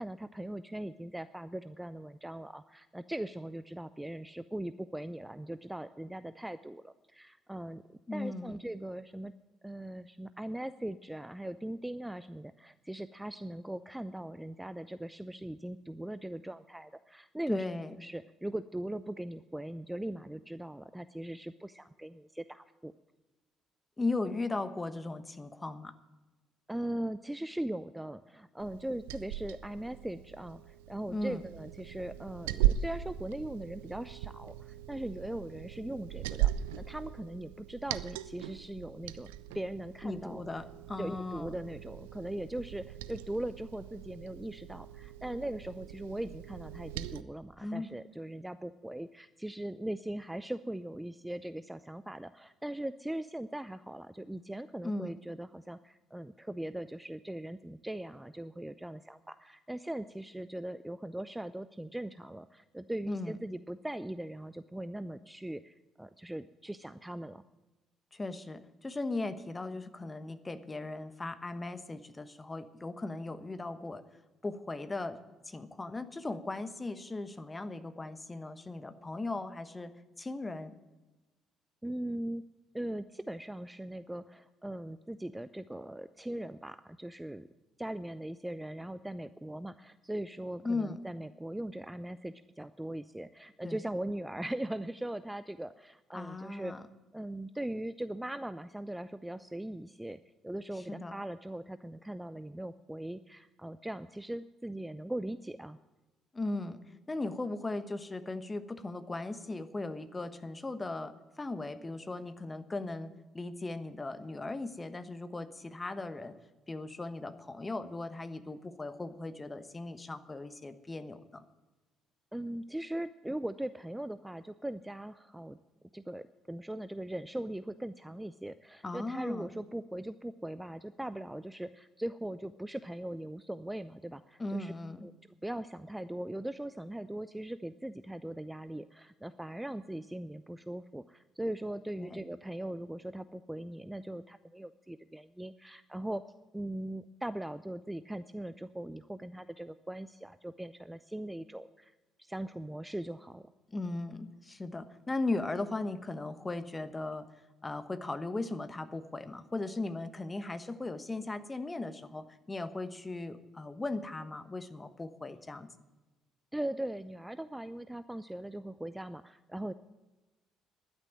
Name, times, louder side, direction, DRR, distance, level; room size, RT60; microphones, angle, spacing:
voice 1, 0.0-7.8 8.1-9.3 9.6-17.6 18.0-22.9 26.7-40.4 41.0-67.4 81.8-82.4 82.7-87.5 87.8-96.8 97.1-105.8 122.3-125.6 125.9-134.7 135.0-135.1 135.4-146.2 146.5-151.9 152.2-153.4 166.5-169.7, right 1 dB, 10° right, 13 dB, 0.5 m, -40 dB
voice 2, 8.1-8.5 17.5-18.0 24.0-25.9 31.1-31.4 40.0-41.6 47.6-47.9 54.8-55.1 63.1-63.4 68.1-74.0 74.4-75.2 75.4-79.9 80.2-80.8 90.6-91.0 93.6-93.8 96.1-96.8 100.9-101.1 106.3-106.8 107.1-116.3 116.7-121.4 128.8-129.5 134.4-135.1 142.0-142.2 153.7-157.2 157.6-165.7, left 2 dB, 20° left, 10 dB, 1.2 m, -37 dB
Liquid, 28.6-47.2, right 13 dB, 75° right, 0.4 m, -38 dB
11.0 x 9.7 x 9.1 m, 1.1 s
figure-of-eight pair, 50°, 0 cm